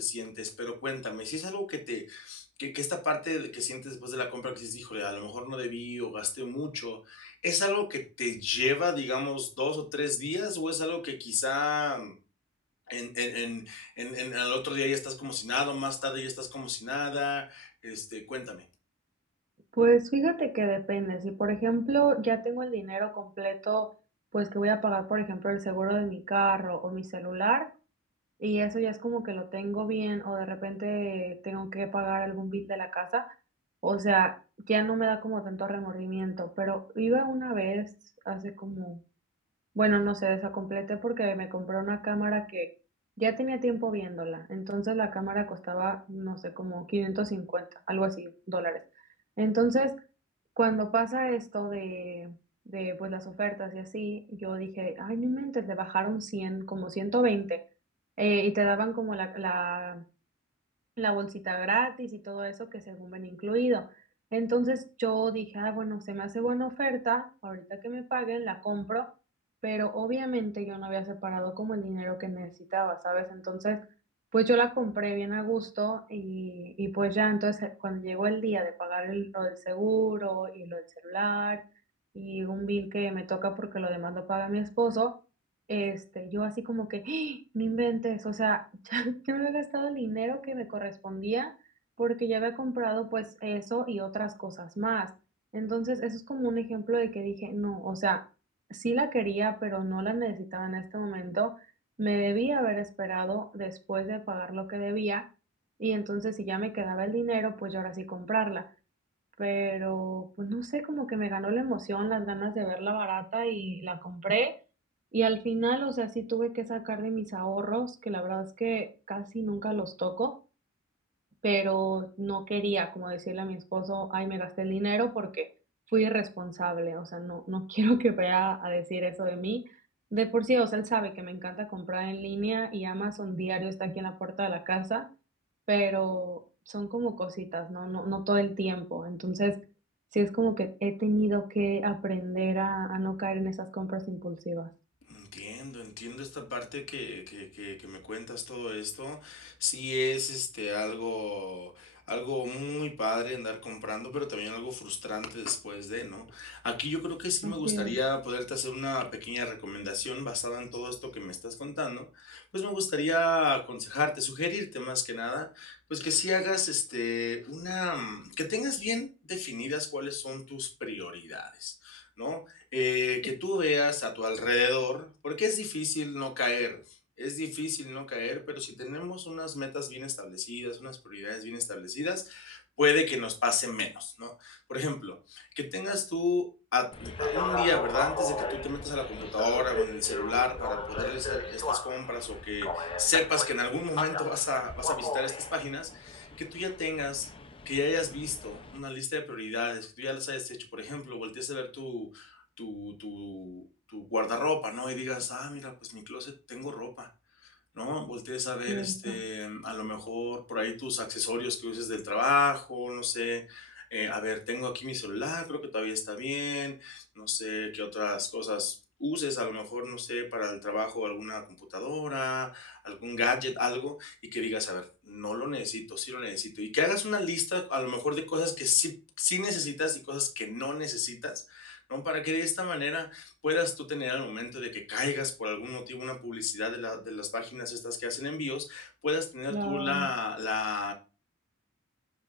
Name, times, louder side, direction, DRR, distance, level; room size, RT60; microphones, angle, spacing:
voice 1, 0.0-12.1 12.9-18.6 145.1-186.5 186.7-197.3 197.7-203.6 203.9-207.1 207.4-221.4 221.7-228.9 229.2-240.9, left 4 dB, 90° left, 3 dB, 1.9 m, -32 dB
voice 2, 19.8-23.9 24.3-27.7 28.4-33.2 33.8-34.3 34.7-37.9 38.2-39.0 39.7-42.7 43.2-48.8 49.4-49.9 50.6-52.3 52.7-57.6 58.2-60.0 61.0-62.5 62.9-63.8 64.3-69.0 69.6-73.8 74.3-81.6 82.1-85.1 85.7-91.5 92.0-95.1 95.5-98.2 98.7-101.5 102.0-105.2 105.8-108.6 109.4-114.5 115.1-120.3 121.4-125.4 125.9-129.6 130.1-135.0 135.7-136.4 136.7-139.6 140.1-144.7 157.4-157.9 208.7-209.2 239.5-240.1, right 3 dB, 40° right, 9 dB, 0.9 m, -30 dB
sound 1, 186.9-198.8, left 4 dB, 25° left, 0.6 m, -35 dB
12.0 x 5.0 x 2.5 m, 0.30 s
head